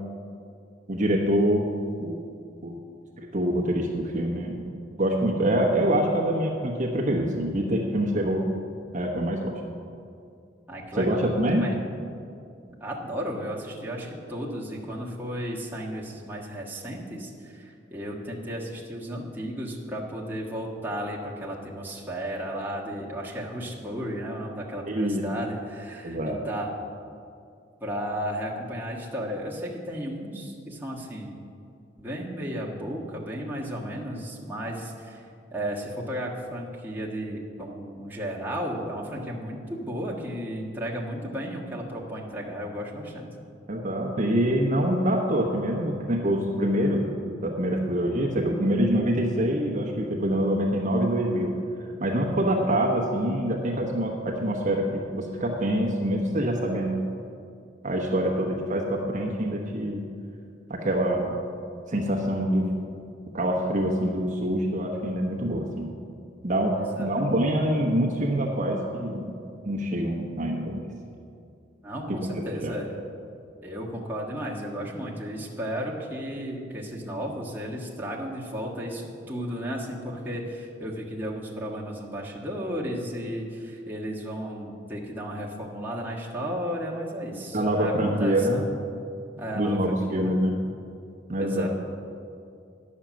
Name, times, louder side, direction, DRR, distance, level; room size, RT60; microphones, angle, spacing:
voice 1, 0.9-1.7 2.0-2.2 2.6-2.8 3.3-4.6 5.0-8.4 8.9-9.5 11.0-11.7 24.9-25.2 26.0-26.4 43.7-47.2 47.4-51.5 52.0-57.0 57.8-60.0 60.7-61.4 61.9-62.6 63.3-65.9 66.4-69.3 69.6-70.9 72.1-72.2 72.6-72.7 87.5-88.6 89.5-90.5 91.3-91.7, right 1 dB, 40° right, -1 dB, 1.0 m, -25 dB
voice 2, 10.7-11.2 11.5-11.8 12.8-26.7 27.8-31.3 32.0-35.2 35.5-43.3 66.7-67.2 71.8-72.9 73.6-88.6 89.4-90.4 91.4-91.7, equal, 10° right, -4 dB, 1.4 m, -34 dB
10.5 x 6.5 x 7.4 m, 2.4 s
head